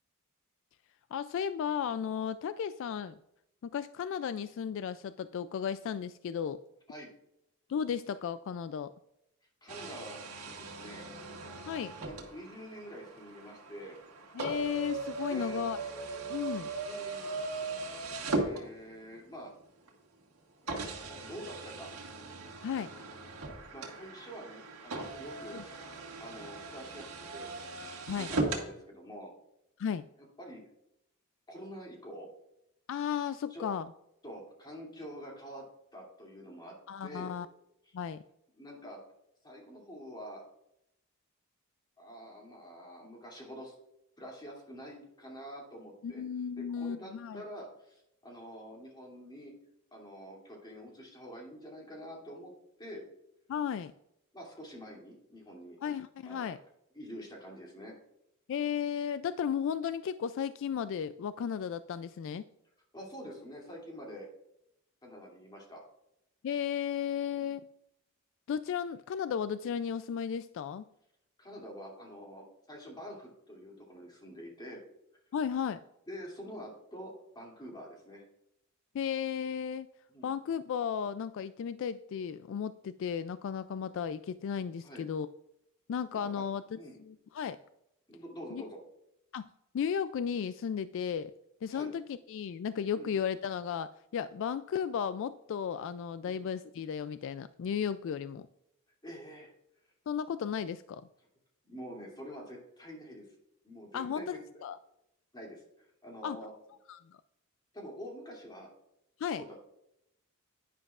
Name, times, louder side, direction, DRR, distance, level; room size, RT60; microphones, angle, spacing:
voice 1, 1.1-3.2 3.7-6.6 7.7-8.9 11.7-11.9 14.3-15.8 16.3-16.7 22.6-22.9 25.5-25.6 28.1-28.3 29.8-30.0 32.9-33.9 36.9-37.5 37.9-38.2 46.0-47.4 53.5-53.9 55.8-56.6 58.5-62.4 66.4-67.7 68.5-70.8 75.3-75.8 78.9-79.9 80.2-85.3 85.9-87.6 88.5-88.6 89.3-89.5 89.7-91.3 91.6-98.5 100.1-101.0 103.9-104.8 106.2-106.4 106.9-107.2 109.2-109.4, left 7 dB, 60° left, 14 dB, 0.3 m, -34 dB
voice 2, 9.6-11.1 12.0-14.0 15.3-15.6 16.9-17.3 18.1-19.5 20.6-21.9 23.7-25.6 26.2-27.5 28.2-29.3 30.4-30.6 31.5-32.3 33.5-33.7 34.2-35.6 35.9-36.7 37.0-37.3 38.6-39.0 39.4-40.5 42.0-43.8 44.2-46.2 46.6-49.5 49.9-52.5 52.8-53.0 54.3-55.8 56.2-56.5 56.9-57.9 62.9-64.3 65.0-65.8 67.4-67.5 71.4-74.8 76.1-78.2 80.1-80.3 84.8-85.1 86.2-86.4 86.8-87.0 88.1-88.8 91.7-91.9 92.9-93.1 96.2-96.4 99.0-99.5 101.6-103.2 103.6-104.4 105.3-106.5 107.7-108.7 109.3-109.6, equal, 20° left, -1 dB, 2.6 m, -46 dB
sound 1, 9.7-19.2 19.9-20.0 20.7-28.7, right 3 dB, 75° right, 1.7 m, -38 dB
10.5 x 10.0 x 2.4 m, 0.81 s
head